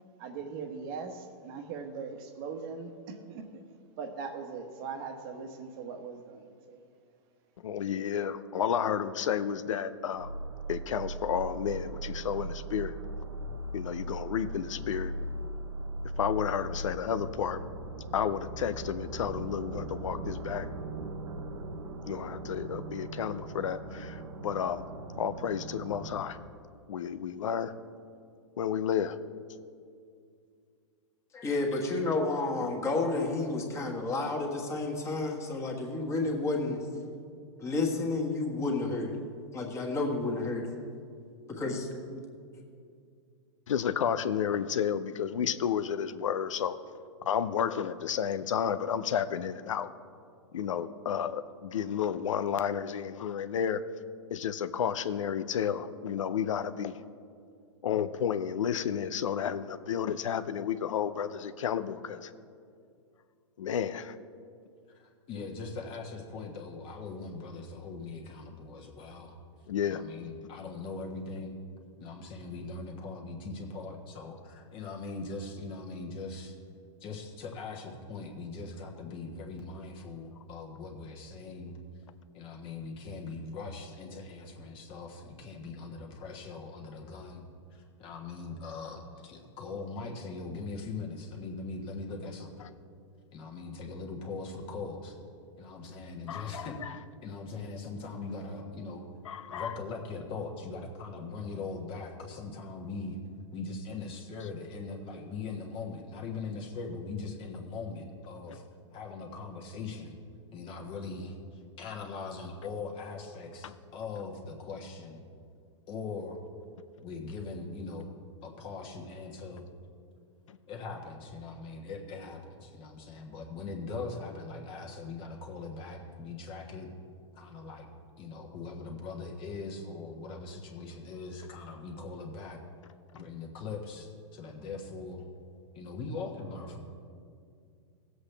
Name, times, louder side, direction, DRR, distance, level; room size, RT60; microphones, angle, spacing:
voice 1, 0.2-3.6 4.0-6.8, right 5 dB, 45° right, 6 dB, 1.2 m, -40 dB
voice 2, 7.6-10.3 10.7-12.9 13.7-15.1 16.2-17.6 18.1-20.7 22.1-24.9 25.2-26.4 26.9-27.7 28.6-29.2 43.7-46.8 47.2-49.9 50.5-53.8 54.3-57.0 57.8-62.3 63.6-64.2 69.7-70.0 96.3-96.9 99.3-99.8 108.5-108.6 113.6-113.7 120.5-120.6 133.2-133.3, left 8 dB, 85° left, 12 dB, 0.6 m, -31 dB
sound 1, 10.2-26.2, right 1 dB, 85° right, 0.9 m, -39 dB
voice 3, 31.3-36.9 37.6-39.2 39.5-40.8 41.5-42.2, left 3 dB, 20° left, 0 dB, 1.5 m, -31 dB
voice 4, 64.9-69.3 69.8-71.6 72.0-76.5 77.0-81.8 82.3-92.7 93.3-95.2 95.6-96.8 97.2-99.1 99.5-103.2 103.5-108.6 108.9-110.2 110.5-115.2 115.9-116.4 117.0-118.1 118.4-119.7 120.7-126.9 127.3-132.6 133.1-135.3 135.7-136.8, left 3 dB, 35° left, 0 dB, 1.4 m, -41 dB
17.5 x 7.9 x 3.4 m, 2.4 s
hypercardioid pair, 130°, 16 cm